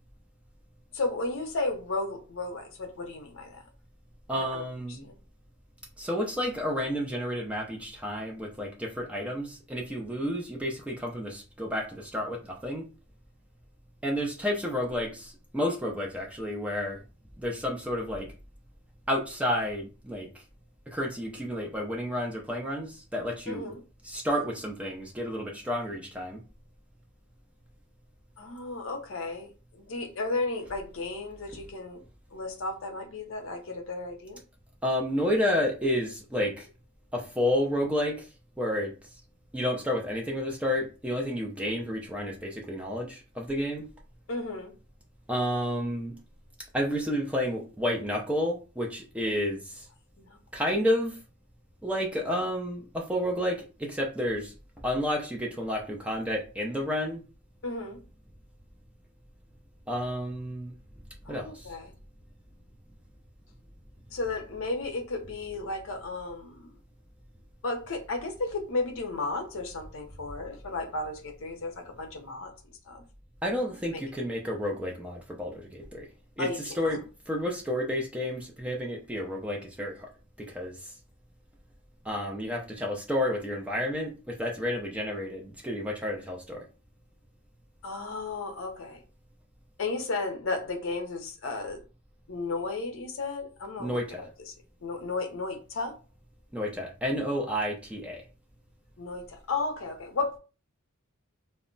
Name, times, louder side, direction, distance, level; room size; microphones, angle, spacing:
voice 1, 0.9-3.6 4.3-4.6 23.5-23.8 28.4-32.0 32.3-34.4 44.3-44.7 50.2-50.4 57.6-58.0 61.3-61.9 64.1-66.7 67.6-72.5 72.9-73.0 73.9-74.0 76.4-77.0 87.8-89.0 89.8-91.8 92.3-94.5 94.8-95.9 99.0-100.4, left 3 dB, 65° left, 0.6 m, -34 dB
voice 2, 4.3-5.1 6.0-12.8 14.0-17.0 17.4-18.3 19.1-20.3 20.9-23.7 24.0-26.4 34.8-36.7 37.1-38.3 38.6-38.9 39.5-43.9 45.3-46.1 46.7-49.9 50.5-51.2 51.8-54.5 54.8-57.2 59.9-60.7 61.3-61.8 73.4-76.1 76.4-77.0 77.3-80.1 80.4-80.9 82.0-86.6 93.8-94.3 96.5-98.2, equal, 5° right, 0.4 m, -30 dB
2.1 x 2.0 x 3.7 m
head